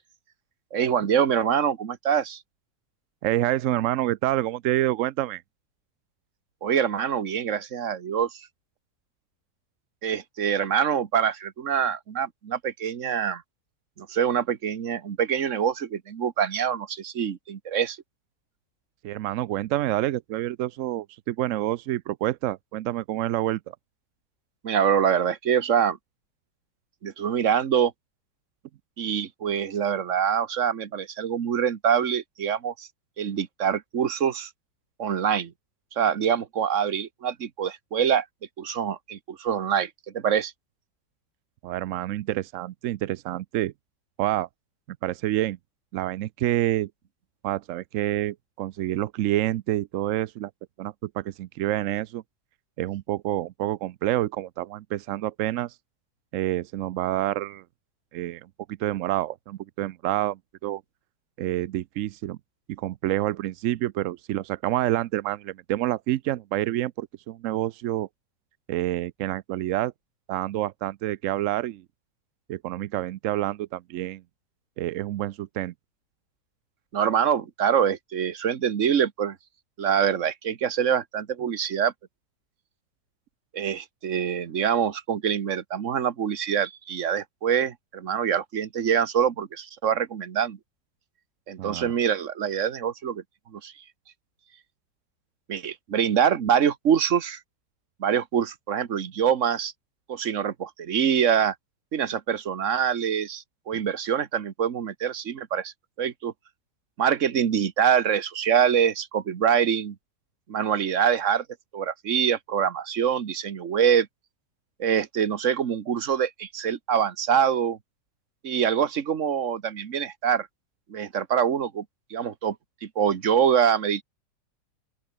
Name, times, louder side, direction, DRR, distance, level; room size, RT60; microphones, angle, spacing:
voice 1, 0.7-2.4 6.6-8.5 10.0-13.4 14.0-18.0 24.6-26.0 27.0-27.9 29.0-32.9 33.2-34.5 35.0-35.5 35.9-38.2 38.6-40.5 76.9-79.4 79.8-81.9 83.5-90.6 91.5-93.2 93.5-93.7 95.5-97.4 98.0-99.7 100.1-101.5 101.9-106.3 107.0-110.0 110.5-111.4 111.7-114.1 114.8-117.8 118.4-120.5 120.9-121.8 122.1-122.6 122.8-124.0, right 8 dB, 50° right, 1.4 m, -25 dB
voice 2, 3.2-5.4 19.0-23.8 41.6-43.7 44.2-44.5 44.9-45.6 45.9-46.9 47.4-50.5 50.8-52.2 52.8-55.8 56.3-57.7 58.1-60.8 61.4-62.4 62.7-68.1 68.7-69.9 70.3-71.8 72.5-74.2 74.8-75.7 91.6-91.9, right 14 dB, 75° right, 0.7 m, -28 dB
open air
omnidirectional pair, 1.9 m